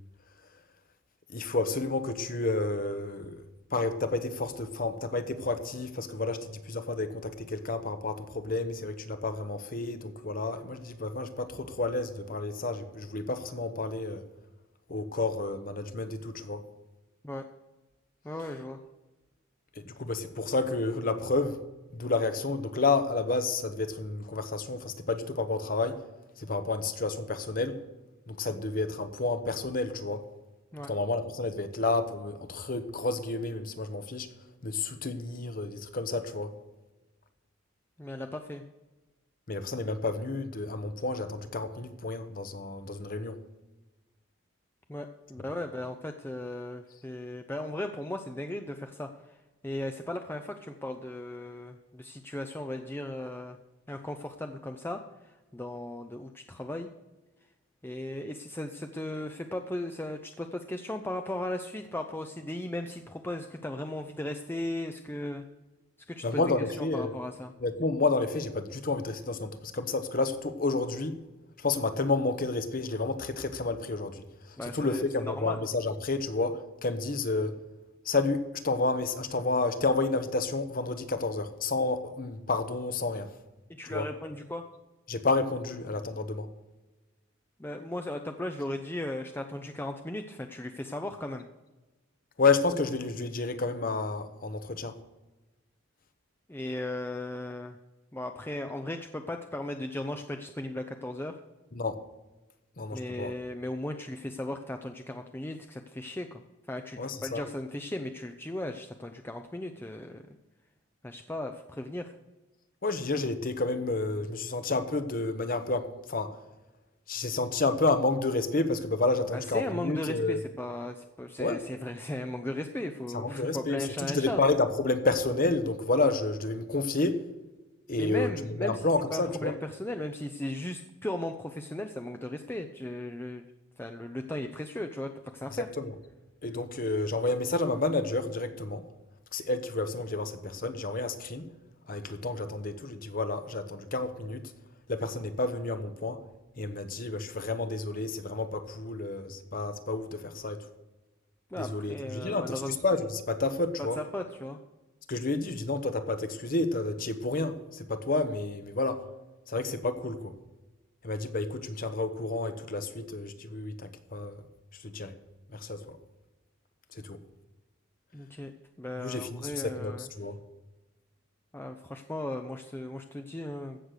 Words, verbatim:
Il faut absolument que tu... Euh, pareil, t'as pas été force de, enfin, t'as pas été proactif parce que voilà, je t'ai dit plusieurs fois d'aller contacter quelqu'un par rapport à ton problème et c'est vrai que tu l'as pas vraiment fait. Donc voilà. Et moi je dis, bah, moi je suis pas trop trop à l'aise de parler de ça. Je, je voulais pas forcément en parler euh, au corps euh, management et tout, tu vois. Ouais. Ouais, ouais, je vois. Et du coup, bah, c'est pour ça que la preuve, d'où la réaction. Donc là, à la base, ça devait être une conversation. Enfin, c'était pas du tout par rapport au travail. C'est par rapport à une situation personnelle. Donc ça devait être un point personnel, tu vois. Donc, Ouais. normalement, la personne, elle devait être là pour me, entre grosses guillemets, même si moi je m'en fiche, me soutenir, euh, des trucs comme ça, tu vois. Mais elle l'a pas fait. Mais la personne n'est même pas venue. De, à mon point, j'ai attendu quarante minutes pour rien dans, un- dans une réunion. Ouais, bah ouais, bah en fait, euh, c'est. Bah en vrai, pour moi, c'est une dinguerie de faire ça. Et euh, c'est pas la première fois que tu me parles de, de situation, on va dire, euh, inconfortable comme ça, dans, de où tu travailles. Et, et si ça, ça te fait pas poser, ça- tu te poses pas de questions par rapport à la suite, par rapport au C D I, même s'ils te proposent, est-ce que tu as vraiment envie de rester? Est-ce que, est-ce que tu te Bah, poses moi, des dans les questions faits, par euh, rapport à ça? honnêtement, moi, dans les faits, j'ai pas du tout envie de rester dans une entreprise comme ça. Parce que là, surtout aujourd'hui, je pense qu'on m'a tellement manqué de respect, je l'ai vraiment très, très, très mal pris aujourd'hui. Bah, Surtout le fait c'est c'est qu'elle m'envoie un normal. message après, tu vois, qu'elle me dise euh, Salut, je t'envoie un message, je t'envoie, je t'ai envoyé une invitation vendredi quatorze heures, sans mm, pardon, sans rien. Et tu Tu lui as vois. répondu quoi? J'ai pas répondu, elle attendra demain. Bah, moi, à ta place, je lui aurais dit, euh, je t'ai attendu quarante minutes. Enfin, tu lui fais savoir quand même. Ouais, je pense que je vais, lui- je lui dirai quand même à- en entretien. Et euh, bon, après, en vrai, tu peux pas te permettre de dire non, je suis pas disponible à quatorze heures. Non, non, non, je peux pas. Mais, mais au moins, tu lui fais savoir que t'as attendu quarante minutes, que ça te fait chier, quoi. Enfin, tu, Ouais, tu peux c'est pas dire ça. ça me fait chier, mais tu lui dis, ouais, j'ai attendu quarante minutes. euh, Enfin, je sais pas, faut prévenir. Ouais, je dirais, j'ai été quand même, euh, je me suis senti un peu de manière un peu, enfin, j'ai senti un peu un manque de respect parce que bah voilà, j'ai Bah, attendu c'est un quarante manque de minutes. respect, euh, c'est pas, c'est pas- c'est Ouais, c'est vrai, c'est un manque de respect. Il c'est un faut, manque de faut respect. appeler un chat Surtout que un je devais te parler chat. d'un problème personnel, donc voilà, je, je devais me confier Et et euh, tu même, me mets même un si plan c'est comme pas un ça, tu problème vois. personnel, même si c'est juste purement professionnel, ça manque de respect. Tu- le, enfin, le, le temps il est précieux, tu vois, t'as pas que ça à faire. Exactement. Et donc euh, j'ai envoyé un message à ma manager directement. Donc, c'est elle qui voulait absolument que j'aille voir cette personne. J'ai envoyé un screen avec le temps que j'attendais et tout. J'ai dit voilà, j'ai attendu quarante minutes. La personne n'est pas venue à mon point. Et elle m'a dit bah, je suis vraiment désolé, c'est vraiment pas cool, euh, c'est pas, c'est pas ouf de faire ça et tout. Ouais, Désolé et tout. après, Je lui ai dit euh, non, t'excuses malheureusement, pas, je lui ai dit c'est pas ta faute, c'est tu pas de sa vois. faute, tu vois. Ce que je lui ai dit, je lui ai dit non, toi t'as pas à t'excuser, t'as- t'y es pour rien. C'est pas toi, mais, mais voilà. C'est vrai que c'est pas cool quoi. Elle m'a dit bah écoute, tu me tiendras au courant et toute la suite. Je dis oui, oui, t'inquiète pas, je te dirai. Merci à toi. C'est tout. Ok, Du coup, j'ai ben en fini vrai, sur cette note, euh, tu vois. ah, franchement, euh, moi je te, moi je te dis, hein,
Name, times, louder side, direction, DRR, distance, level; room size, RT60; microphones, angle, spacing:
voice 1, 1.3-3.4 3.7-14.2 14.9-16.6 19.8-21.6 21.9-26.0 26.4-27.8 28.3-30.2 30.9-34.3 34.6-36.5 39.5-43.4 66.2-67.1 67.6-71.2 71.6-77.6 78.0-83.3 83.8-84.1 85.1-86.5 92.4-95.0 101.7-102.0 102.8-103.3 107.0-107.4 112.8-116.4 117.1-120.4 121.4-121.6 123.1-127.3 127.9-128.3 128.6-129.5 135.5-135.9 136.4-138.8 139.3-141.5 141.9-144.5 144.9-146.2 146.6-150.7 151.6-154.0 155.1-159.0 159.5-160.3 161.0-164.4 164.8-165.1 165.5-166.0 166.9-167.2 169.0-170.4, left 3 dB, 45° left, 10 dB, 0.9 m, -30 dB
voice 2, 18.2-18.8 30.7-30.9 38.0-38.6 44.9-49.4 49.6-53.6 53.9-56.9 57.8-65.4 66.1-66.4 66.8-67.5 74.6-75.6 83.7-84.6 87.6-91.5 96.5-97.8 98.1-101.4 102.9-110.2 111.0-112.1 119.3-124.4 128.0-128.8 129.1-133.5 133.8-135.7 151.5-152.8 153.8-154.6 168.1-168.5 168.8-170.1 171.5-173.8, left 1 dB, 10° left, 5 dB, 0.5 m, -37 dB
15.5 x 6.5 x 6.6 m, 1.1 s
head